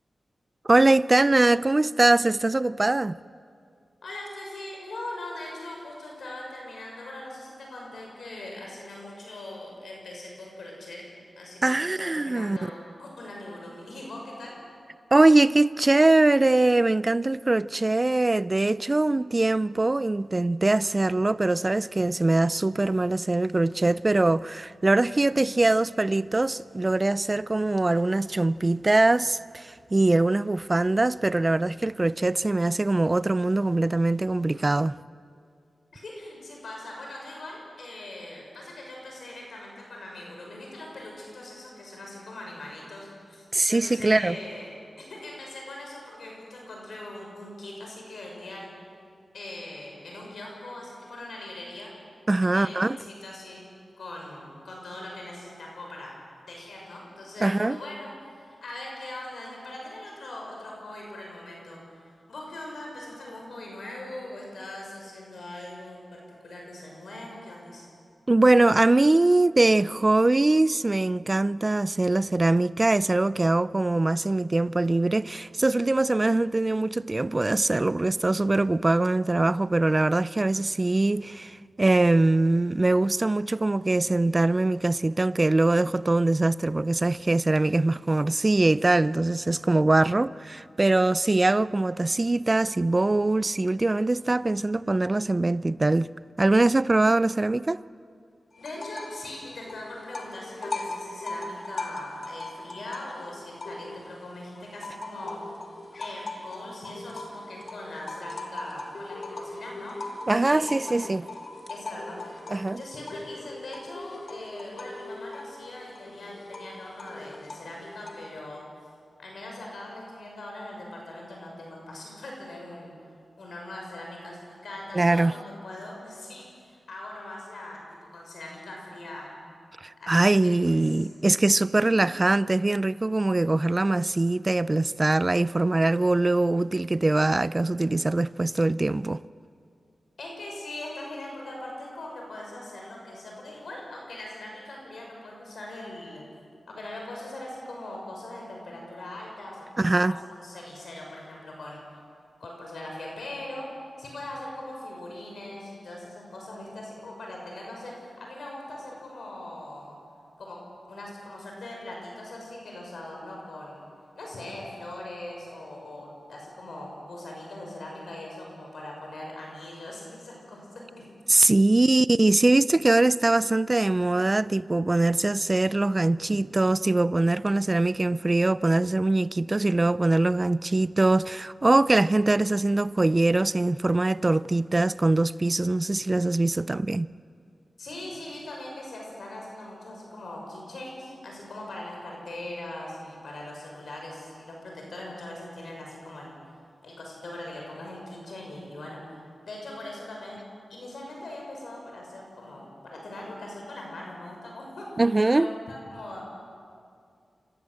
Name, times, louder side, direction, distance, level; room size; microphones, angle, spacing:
voice 1, 0.6-3.2 11.6-12.6 15.1-34.9 43.5-44.4 52.3-53.0 57.4-57.8 68.3-96.1 96.4-97.8 110.3-111.3 112.5-112.8 124.9-125.3 129.8-139.2 149.8-150.2 171.3-187.1 205.0-205.5, right 2 dB, 35° right, 0.4 m, -22 dB
voice 2, 4.0-11.1 11.4-11.7 12.0-14.6 35.9-48.8 49.3-51.9 52.4-53.7 54.0-56.1 56.5-61.8 62.3-67.9 98.6-105.4 106.0-110.0 110.4-111.1 111.7-112.2 112.8-118.6 119.2-122.9 123.4-129.3 130.0-130.8 131.7-131.9 140.2-146.2 146.7-151.8 152.4-153.7 154.0-160.0 160.4-160.6 160.9-163.8 164.1-171.1 171.7-171.8 187.8-196.3 196.8-199.0 199.4-200.4 200.7-205.0 205.3-206.2, left 1 dB, 80° left, 6.1 m, -41 dB
sound 1, 98.6-99.2 99.5-104.2 104.5-118.4, left 2 dB, 60° left, 2.3 m, -39 dB
26.5 x 14.5 x 7.7 m
cardioid pair, 50°, 0 cm